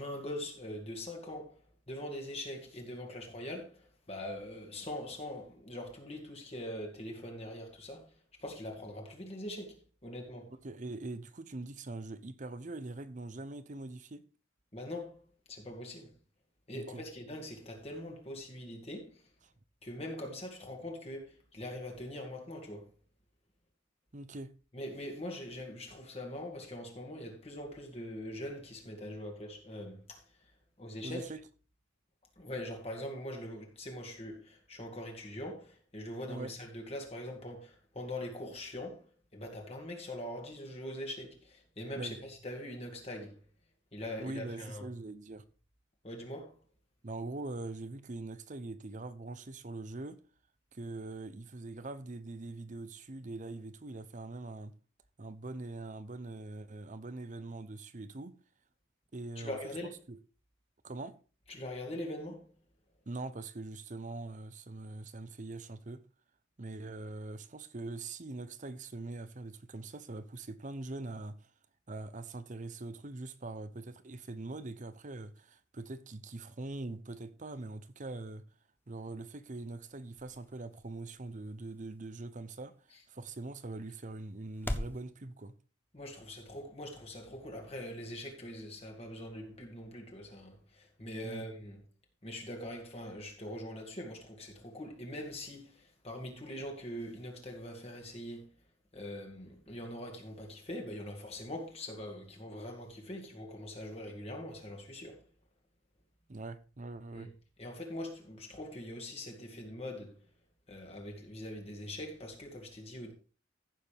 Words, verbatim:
un gosse euh, de cinq ans devant des échecs et devant Clash Royale, bah, euh, sans, sans, genre, t'oublies tout ce qui est euh, téléphone derrière, tout ça, je pense qu'il apprendra plus vite les échecs, honnêtement. Ok, et, et du coup, tu me dis que c'est un jeu hyper vieux et les règles n'ont jamais été modifiées? Bah non, c'est pas possible. Et en Ok. fait, ce qui est dingue, c'est que t'as tellement de possibilités que même comme ça, tu te rends compte que qu'il arrive à tenir maintenant, tu vois. Ok. Mais, mais moi, j'ai- j'aime- je trouve ça marrant parce qu'en ce moment, il y a de plus en plus de jeunes qui se mettent à jouer à Clash, euh, aux Aux échecs. échecs? Ouais, genre par exemple, moi je le, tu sais, moi je suis, je suis encore étudiant et je le vois dans mes Ouais. salles de classe, par exemple, pen- pendant les cours chiants, et bah t'as plein de mecs sur leur ordi qui jouent aux échecs. Et même, Bah, je sais pas si t'as vu Inoxtag, il a, il oui, a bah, fait c'est ça que un. j'allais te dire. Ouais, dis-moi. Bah, en gros, euh, j'ai vu que Inoxtag était grave branché sur le jeu, que, euh, il faisait grave des, des, des vidéos dessus, des lives et tout. Il a fait un, même un, un bon, é- un, bon, euh, un bon événement dessus et tout. Et Tu euh, l'as en fait, je pense regardé? que... Comment? Tu l'as regardé l'événement? Non, parce que justement, euh, ça me, ça me fait yesh un peu. Mais euh, je pense que si Inoxtag se met à faire des trucs comme ça, ça va pousser plein de jeunes à, à, à s'intéresser au truc juste par euh, peut-être effet de mode et qu'après, euh, peut-être qu'ils kifferont ou peut-être pas. Mais en tout cas, euh, genre, le fait que Inoxtag il fasse un peu la promotion de, de, de, de jeux comme ça, forcément, ça va lui faire une, une vraie bonne pub, quoi. Moi je trouve ça trop, moi je trouve ça trop cool. Après, les échecs, tu vois, ça n'a pas besoin d'une pub non plus, tu vois, ça. Mais, Mm. euh, mais je suis d'accord avec toi, enfin, je te rejoins là-dessus, et moi je trouve que c'est trop cool. Et même si parmi tous les gens que Inoxtag va faire essayer, euh, il y en aura qui vont pas kiffer, bah, il y en a forcément qui, ça va, qui vont vraiment kiffer et qui vont commencer à jouer régulièrement, ça j'en suis sûr. Ouais, ouais, ouais, Mm. ouais. Et en fait, moi je, je trouve qu'il y a aussi cet effet de mode euh, avec vis-à-vis des échecs, parce que comme je t'ai dit,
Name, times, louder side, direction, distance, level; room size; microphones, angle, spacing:
voice 1, 0.0-1.6 1.9-10.5 14.7-15.2 15.5-16.1 16.7-19.2 19.8-22.9 24.7-30.2 30.8-31.3 32.4-43.4 43.9-44.9 46.0-46.6 59.4-60.0 61.5-62.5 85.9-91.8 92.2-98.5 98.9-105.2 107.1-107.3 107.6-110.2 110.7-113.1, left 1 dB, 30° left, 2.2 m, -42 dB
voice 2, 10.6-14.3 16.7-17.0 24.1-24.5 31.0-31.4 36.3-36.5 42.0-42.2 44.2-45.4 47.0-50.2 50.7-54.7 55.2-58.3 59.1-59.6 60.1-60.2 60.8-61.2 63.1-66.0 66.6-71.4 71.9-78.4 78.9-82.7 83.1-85.5 91.2-91.4 106.3-107.3, right 2 dB, 40° right, 0.7 m, -43 dB
sound 1, 78.8-85.0, left 1 dB, 10° left, 0.7 m, -46 dB
15.0 x 6.9 x 3.5 m
head